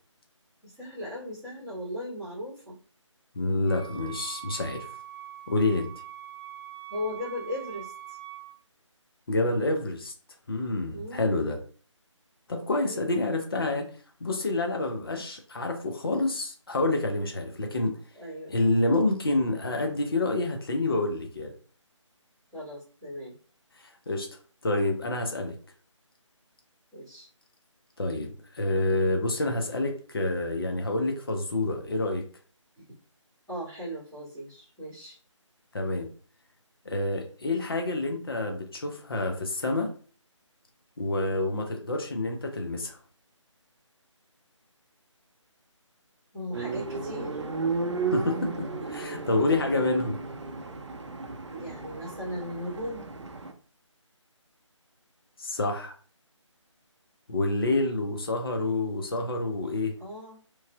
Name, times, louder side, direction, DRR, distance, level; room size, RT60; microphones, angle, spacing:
voice 1, 0.6-2.8 6.9-8.2 10.9-11.4 12.8-13.1 18.1-18.5 22.5-23.3 26.9-27.3 33.5-35.2 46.3-47.4 51.5-53.0 58.0-58.1 60.0-60.4, left 1 dB, 5° left, -21 dB, 1.2 m, -37 dB
voice 2, 3.3-4.9 5.5-5.9 9.3-10.1 10.5-11.6 12.5-13.9 14.2-18.0 18.5-21.5 23.8-25.5 28.0-32.2 35.7-36.1 36.8-39.9 41.0-43.0 48.1-50.2 55.4-56.0 57.3-60.0, left 2 dB, 45° left, 4 dB, 0.6 m, -28 dB
Wind instrument woodwind instrument, 3.6-8.6, right 11 dB, 40° right, 0.8 m, -43 dB
sound 1, 46.5-53.5, right 4 dB, 65° right, 0.5 m, -34 dB
3.1 x 2.6 x 2.2 m, 0.42 s
figure-of-eight pair, 155°, 16 cm